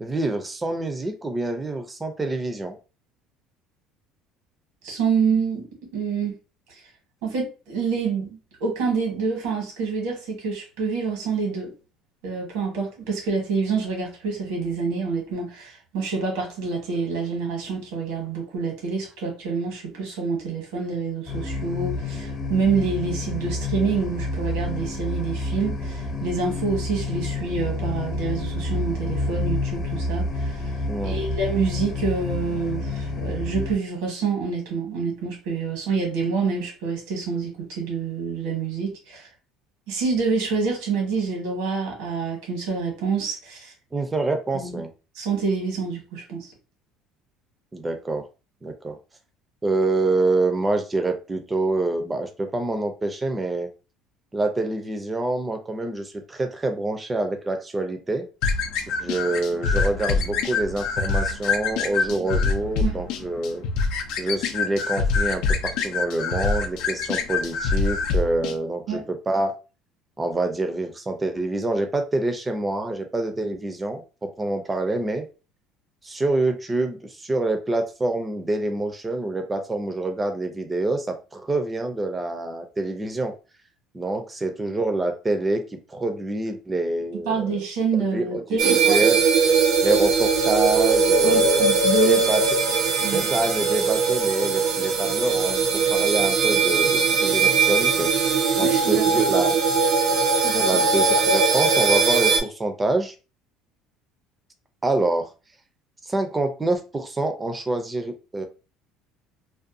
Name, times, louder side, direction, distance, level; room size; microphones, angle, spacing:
voice 1, 0.0-2.8 30.9-31.2 43.9-44.9 47.7-48.2 48.6-49.0 49.6-53.7 54.3-58.3 59.0-63.6 64.2-69.0 69.3-69.5 70.2-75.3 76.0-83.3 83.9-87.4 88.1-89.2 89.8-91.7 92.0-92.5 92.8-98.1 98.6-99.6 100.6-103.1 104.8-105.3 106.0-108.4, right 2 dB, 15° right, 0.5 m, -26 dB
voice 2, 4.8-6.3 6.7-6.8 7.2-11.7 12.2-30.6 31.0-39.3 39.9-43.7 44.5-44.8 45.1-46.5 62.4-62.5 62.8-63.0 68.9-69.0 87.2-89.0 91.2-92.3 93.0-93.3 98.6-99.2 100.3-100.8, right 4 dB, 90° right, 1.2 m, -27 dB
sound 1, 21.3-33.8, left 2 dB, 40° left, 0.8 m, -29 dB
sound 2, 58.4-68.6, left 4 dB, 70° left, 0.4 m, -25 dB
sound 3, 88.6-102.4, right 5 dB, 65° right, 0.5 m, -20 dB
2.5 x 2.2 x 2.5 m
cardioid pair, 135°, 0 cm